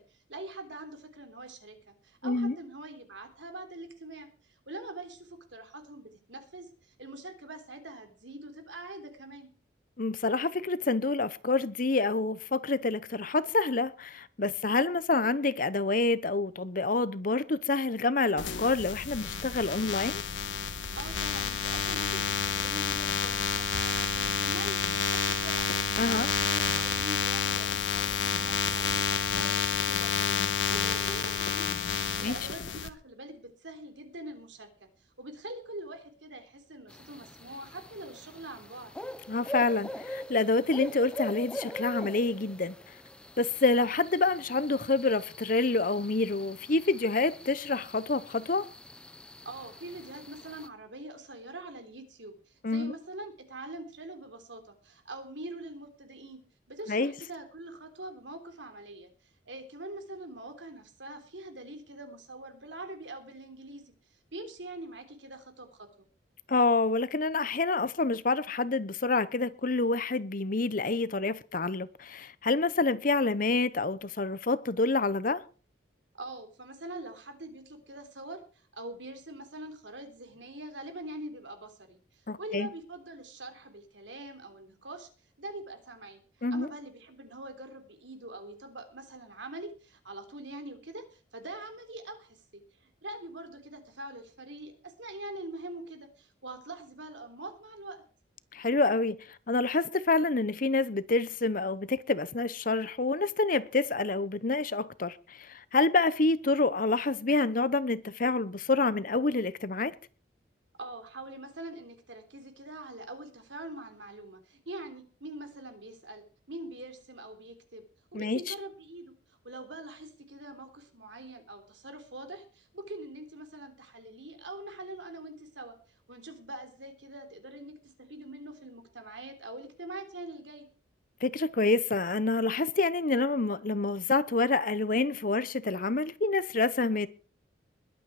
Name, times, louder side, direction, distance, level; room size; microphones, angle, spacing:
voice 1, 0.0-9.5 20.9-34.9 35.2-38.9 49.5-56.4 56.7-59.1 59.5-63.8 64.3-66.1 76.1-78.4 78.8-85.1 85.4-86.2 86.5-98.0 110.8-117.8 118.1-125.8 126.1-130.7, right 2 dB, 75° right, 3.5 m, -44 dB
voice 2, 2.2-2.6 10.0-20.2 26.0-26.3 32.2-32.4 39.3-42.9 43.4-48.7 52.6-52.9 56.9-57.1 66.5-75.4 82.3-82.7 86.4-86.7 98.5-109.9 118.1-118.5 131.2-137.1, left 3 dB, 45° left, 0.8 m, -27 dB
sound 1, 18.4-32.9, left 7 dB, 80° left, 1.3 m, -29 dB
sound 2, 36.9-50.7, equal, 5° left, 0.7 m, -43 dB
21.0 x 8.6 x 4.8 m
head